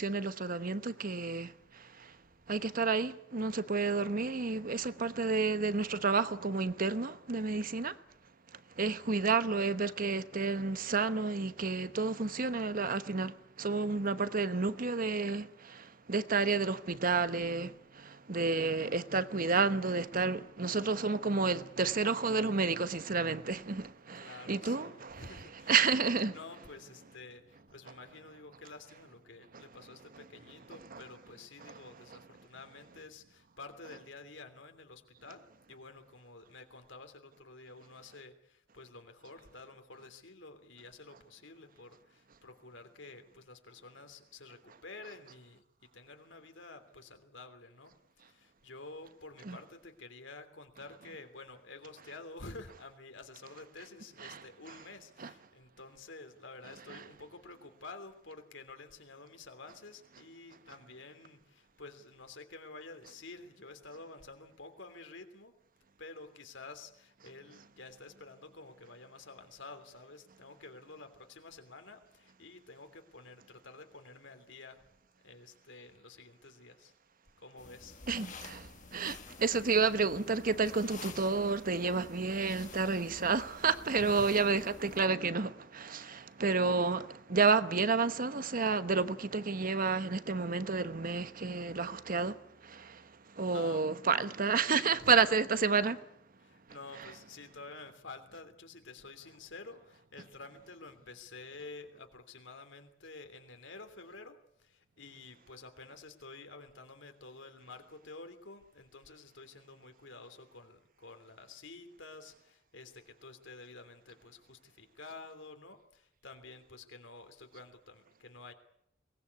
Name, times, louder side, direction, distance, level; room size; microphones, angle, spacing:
voice 1, 0.0-2.1 2.5-8.0 8.8-26.7 29.5-30.3 30.7-31.1 31.6-32.0 33.8-34.0 49.4-49.6 54.2-54.8 55.2-55.3 56.6-57.1 78.1-93.0 93.3-96.0 96.9-97.2, right 4 dB, 50° right, 1.1 m, -31 dB
voice 2, 24.1-25.7 26.3-65.5 66.0-74.8 75.2-76.9 77.4-78.1 83.9-84.3 86.1-86.4 93.5-93.8 95.0-95.1 96.4-118.5, left 3 dB, 75° left, 3.2 m, -50 dB
sound 1, 77.6-85.1, left 4 dB, 40° left, 1.8 m, -51 dB
23.0 x 19.0 x 8.3 m
head